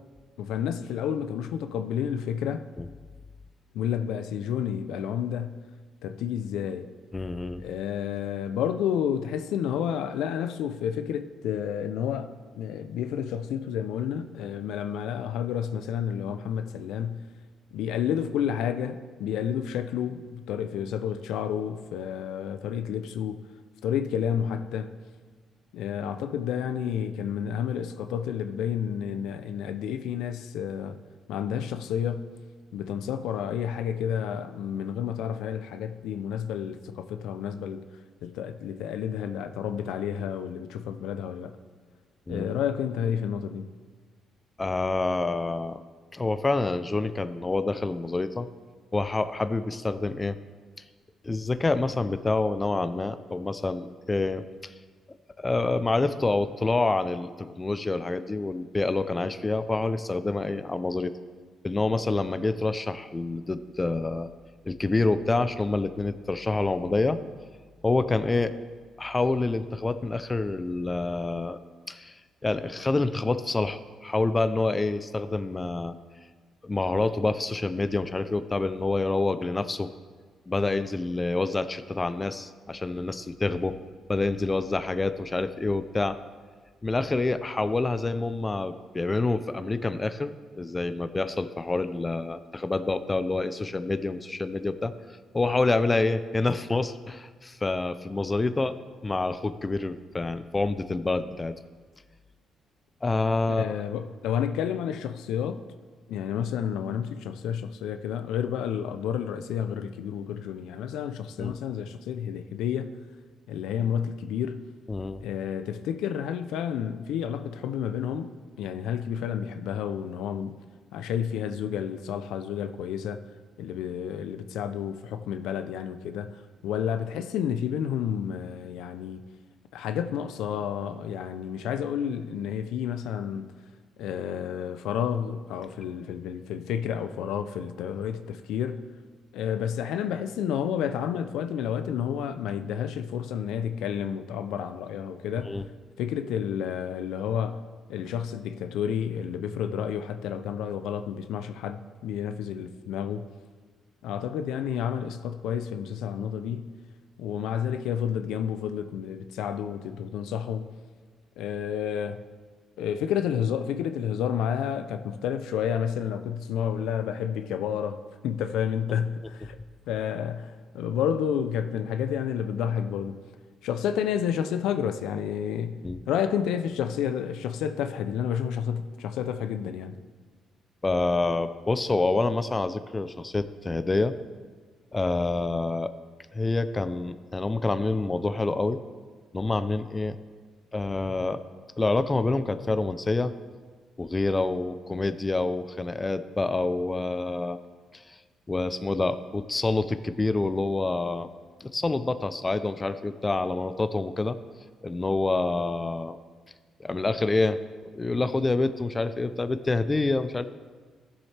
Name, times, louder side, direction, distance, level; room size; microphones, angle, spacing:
voice 1, 0.4-2.7 3.7-5.6 6.0-6.9 7.6-17.2 17.7-23.4 23.8-25.0 25.7-31.0 31.3-32.3 32.7-37.8 38.2-41.6 42.3-43.7 103.5-105.6 106.1-113.0 113.5-114.7 115.2-118.3 118.6-120.6 120.9-123.2 123.6-129.2 129.7-133.5 134.0-138.8 139.3-145.6 146.0-153.3 154.0-156.7 157.2-160.7 161.4-162.2 162.8-169.6 169.9-173.2 173.6-175.8 176.1-180.0, left 8 dB, 90° left, 0.5 m, -30 dB
voice 2, 7.1-7.6 42.3-42.6 44.6-45.8 46.1-48.5 48.9-50.4 51.2-54.7 55.4-61.1 61.6-64.3 64.7-67.2 67.8-68.5 69.0-71.6 71.9-72.1 72.4-75.9 76.6-79.9 80.5-83.8 84.1-86.2 86.8-94.9 95.3-98.8 99.0-101.5 103.0-103.7 111.4-111.6 114.9-115.2 145.5-145.6 175.8-176.0 180.8-184.1 184.9-185.9 186.3-188.8 189.3-190.2 190.7-191.4 191.8-193.3 194.0-197.6 197.9-198.1 198.5-201.3 201.6-204.4 204.8-206.2 206.8-210.4, left 3 dB, 25° left, 0.5 m, -27 dB
15.0 x 7.2 x 3.3 m
cardioid pair, 90°, 0 cm